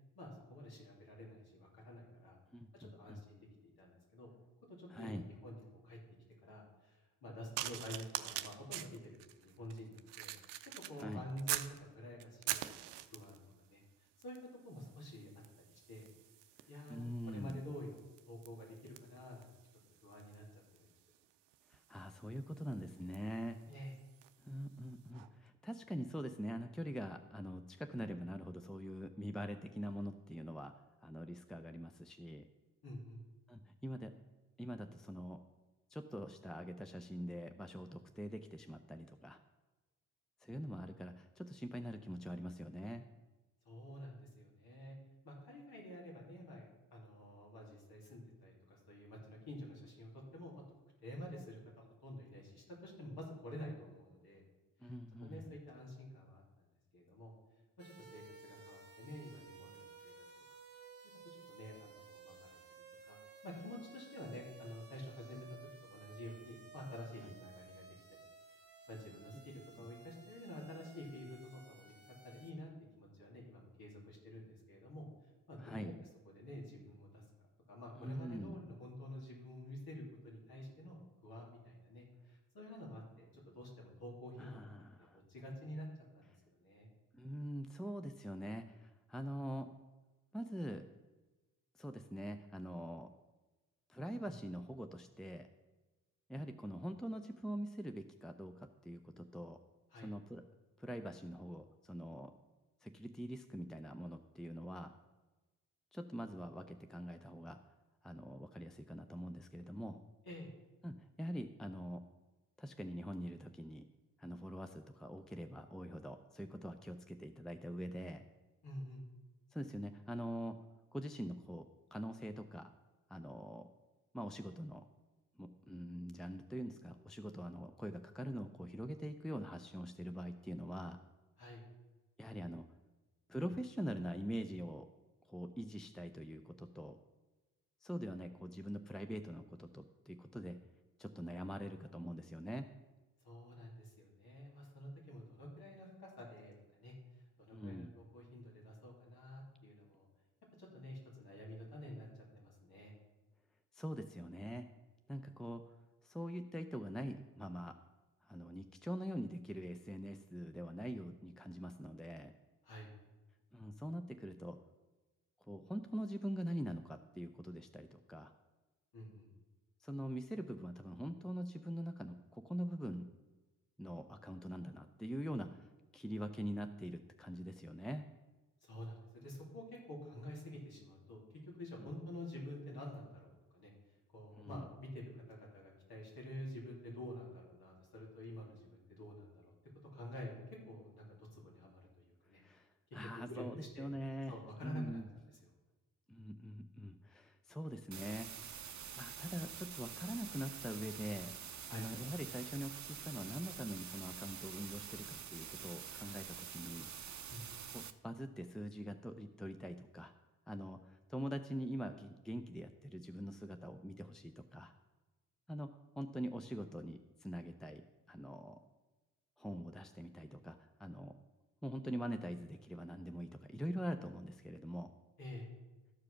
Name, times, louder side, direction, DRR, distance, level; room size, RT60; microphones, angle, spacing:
voice 1, 0.1-2.4 2.7-4.3 4.7-6.0 6.4-9.2 9.4-10.3 10.6-13.8 14.2-14.4 14.6-15.3 15.6-16.1 16.7-17.0 17.2-18.0 18.3-19.5 20.0-20.4 20.7-21.0 23.7-23.9 32.8-33.2 43.6-45.0 45.2-50.6 51.0-51.6 52.0-54.4 54.8-54.9 55.2-56.7 56.9-57.3 57.8-60.1 61.0-62.6 63.0-63.2 63.4-65.5 65.8-68.2 68.9-75.1 75.5-75.9 76.2-77.2 77.7-84.6 85.0-85.9 86.1-86.9 99.9-100.1 110.2-110.5 118.6-119.0 131.4-131.6 143.2-146.9 147.4-150.1 150.6-152.9 162.6-162.9 168.9-169.3 178.6-183.7 184.1-189.5 189.9-190.3 190.7-192.4 193.1-193.9 194.3-195.0 201.7-201.9 207.3-207.6 225.2-225.5, left 1 dB, 65° left, -2 dB, 3.2 m, -49 dB
voice 2, 2.5-3.2 4.9-5.2 11.0-11.2 16.6-17.6 21.7-23.6 24.4-30.7 31.0-32.4 33.5-34.1 34.6-35.4 35.9-39.4 40.4-43.1 54.8-55.4 69.3-69.4 75.6-75.9 78.0-78.6 84.4-85.2 87.1-89.8 90.3-90.8 91.8-93.1 93.9-95.5 96.3-99.6 100.0-100.4 100.8-102.3 102.8-104.9 105.9-107.6 108.0-110.0 110.8-112.0 112.6-113.8 114.2-118.2 119.5-120.6 120.9-121.7 121.9-122.7 123.1-123.7 124.1-124.8 125.4-131.0 132.2-132.7 133.3-134.9 135.3-137.0 137.8-140.6 141.0-142.7 147.5-147.9 153.7-154.7 155.1-155.7 156.0-157.8 158.2-162.3 163.5-164.6 165.5-168.3 169.8-173.1 173.8-178.1 181.8-181.9 184.4-184.7 192.3-195.1 196.1-198.3 199.0-201.3 201.7-206.9 207.7-210.1 210.5-214.7 215.5-217.8 218.1-218.6 219.4-221.1 221.6-224.9, equal, ahead, 7 dB, 0.6 m, -44 dB
Matchbox Lighting Match Stick, 7.6-11.8 12.2-13.5 14.2-14.5 14.7-24.4 25.1-25.3, right 14 dB, 80° right, 0.6 m, -45 dB
sound 1, 57.8-72.5, right 4 dB, 25° right, 1.8 m, -57 dB
sound 2, 197.9-207.9, right 9 dB, 45° right, 0.7 m, -47 dB
13.0 x 4.8 x 5.8 m, 1.2 s
supercardioid pair, 45°, 41 cm